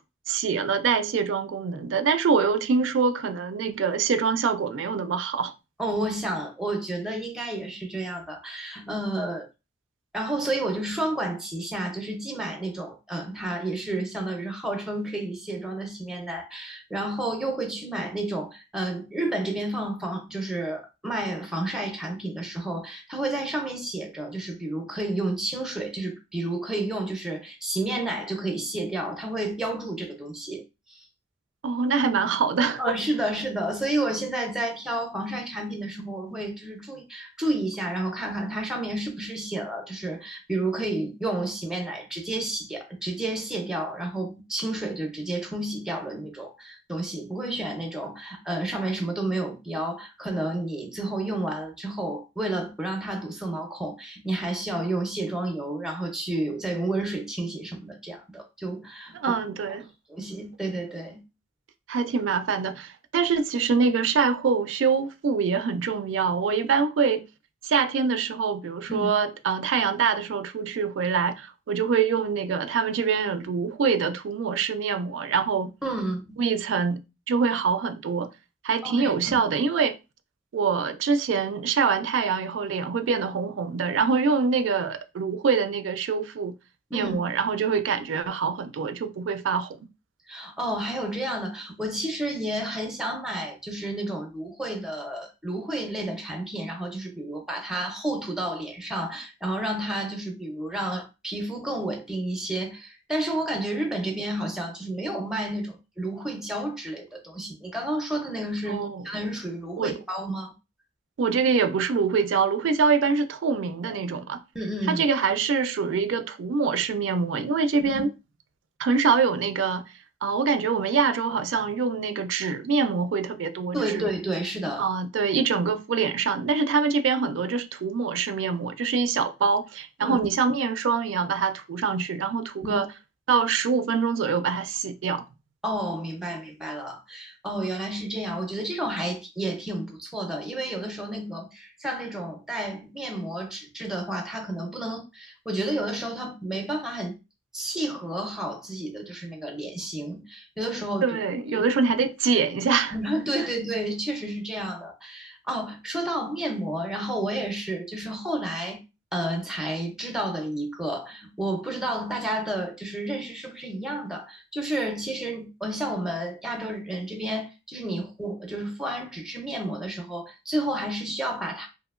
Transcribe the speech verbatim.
起了带卸妆功能的，但是我又听说可能那个卸妆效果没有那么好。哦，我想我觉得应该也是这样的，呃，然后所以我就双管齐下，就是既买那种，嗯，它也是相当于是号称可以卸妆的洗面奶，然后又会去买那种，嗯，日本这边放防就是卖防晒产品的时候，它会在上面写着，就是比如可以用清水，就是比如可以用就是洗面奶就可以卸掉，它会标注这个东西。哦，那还蛮好的。呃，是的，是的，所以我现在在挑防晒产品的时候，我会就是注意注意一下，然后看看它上面是不是写了，就是比如可以用洗面奶直接洗掉、直接卸掉，然后清水就直接冲洗掉的那种东西，不会选那种呃上面什么都没有标，可能你最后用完了之后，为了不让它堵塞毛孔，你还需要用卸妆油，然后去再用温水清洗什么的，这样的就嗯，对。东西，对对对。还挺麻烦的，但是其实那个晒后修复也很重要。我一般会夏天的时候，比如嗯说呃太阳大的时候出去回来，我就会用那个他们这边有芦荟的涂抹式面膜，然后嗯敷一层就会好很多，还挺有，OK，效的。因为我之前晒完太阳以后脸会变得红红的，然后用那个芦荟的那个修复面膜，嗯。然后就会感觉好很多，就不会发红。哦，还有这样的，我其实也很想买，就是那种芦荟的芦荟类的产品，然后就是比如把它厚涂到脸上，然后让它就是比如让皮肤更稳定一些。但是我感觉日本这边好像就是没有卖那种芦荟胶之类的东西。你刚刚说的那个是哦，相当于属于芦荟我胶吗？我这个也不是芦荟胶，芦荟胶一般是透明的那种嘛，嗯嗯它这个还是属于一个涂抹式面膜，因为这嗯边很少有那个，啊、我感觉我们亚洲好像用那个纸面膜会特别多，就对是，对对，是的。啊、对，一整个敷脸上，但是他们这边很多就是涂抹式面膜，就是一小包，然后你嗯像面霜一样把它涂上去，然后涂嗯。个到十五分钟左右把它洗掉。哦，明白明白了。哦，原来是这样。我觉得这种还挺也挺不错的，因为有的时候那个像那种带面膜纸质的话，它可能不能，我觉得有的时候它没办法很契合好自己的就是那个脸型，有的时候比如对，有的时候你还得剪一下。对对对，确实是这样的。哦，说到面膜，然后我也是，就是后来呃才知道的一个，我不知道大家的就是认识是不是一样的，就是其实呃像我们亚洲人这边，就是你敷就是敷完纸质面膜的时候，最后还是需要把它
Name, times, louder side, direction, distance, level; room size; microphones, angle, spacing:
voice 1, 0.3-5.5 31.6-33.0 59.1-59.9 61.9-67.2 67.6-75.7 76.4-77.0 77.3-78.3 78.6-80.0 80.5-86.5 86.9-89.8 108.7-109.0 109.8-110.0 111.2-114.4 114.9-118.1 118.8-119.8 120.2-124.1 124.8-132.9 133.3-135.2 151.0-152.9, right 5 dB, 90° right, 0.3 m, -24 dB
voice 2, 5.8-9.5 10.1-30.6 32.8-59.4 60.1-61.2 68.9-69.1 75.8-76.4 78.8-79.5 86.9-87.2 90.3-110.5 114.5-115.0 117.8-118.1 123.7-124.9 130.0-130.2 132.6-132.8 135.6-147.2 147.5-151.1 151.5-151.6 152.9-158.8 159.1-171.7, right 1 dB, 5° right, 0.5 m, -31 dB
2.8 x 2.6 x 2.4 m
head